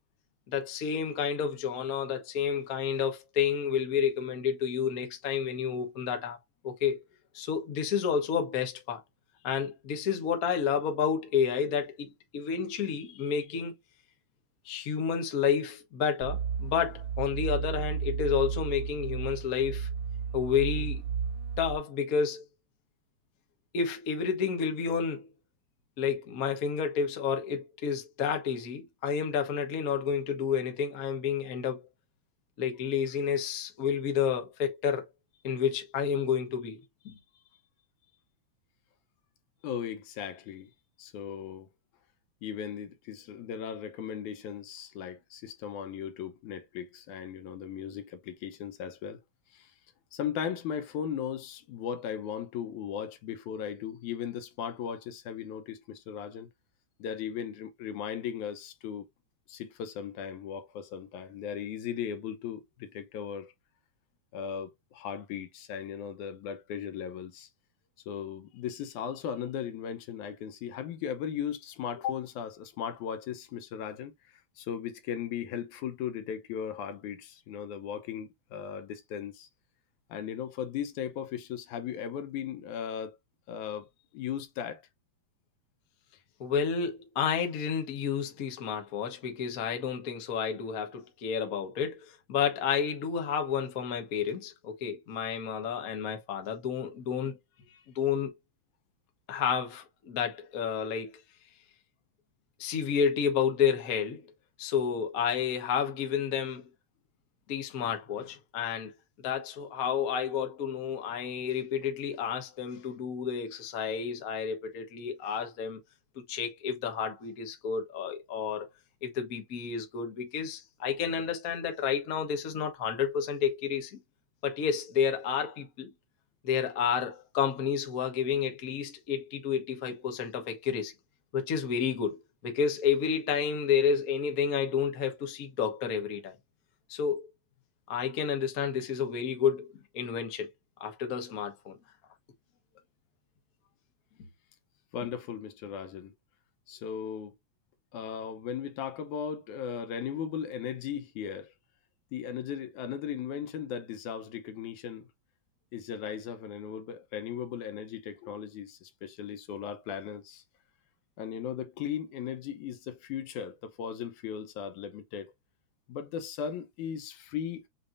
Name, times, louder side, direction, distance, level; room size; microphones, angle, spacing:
voice 1, 0.5-6.4 6.6-7.0 7.3-9.0 9.4-13.7 14.6-19.9 20.3-21.0 21.6-22.4 23.7-25.3 26.0-31.8 32.6-35.1 35.4-37.2 86.4-97.4 97.9-98.3 99.3-101.2 102.6-104.2 104.6-106.6 107.5-108.9 109.2-115.8 116.3-118.7 119.0-124.0 124.4-125.9 126.4-130.9 131.3-132.2 132.4-136.4 136.9-137.3 137.9-139.7 139.9-140.5 140.8-141.8, left 7 dB, 60° left, 0.9 m, -30 dB
sound 1, 16.2-21.8, right 7 dB, 60° right, 3.3 m, -33 dB
voice 2, 39.6-40.7 41.0-41.7 42.4-49.2 49.5-49.7 50.1-56.5 57.0-59.1 59.5-63.5 64.3-67.5 68.1-79.5 80.1-83.2 83.5-83.9 84.1-84.8 97.7-97.8 144.9-146.1 146.7-147.4 147.9-151.5 152.1-155.1 155.7-160.4 161.2-165.3 165.9-167.7, left 8 dB, 85° left, 2.3 m, -37 dB
6.9 x 2.7 x 2.5 m
omnidirectional pair, 3.4 m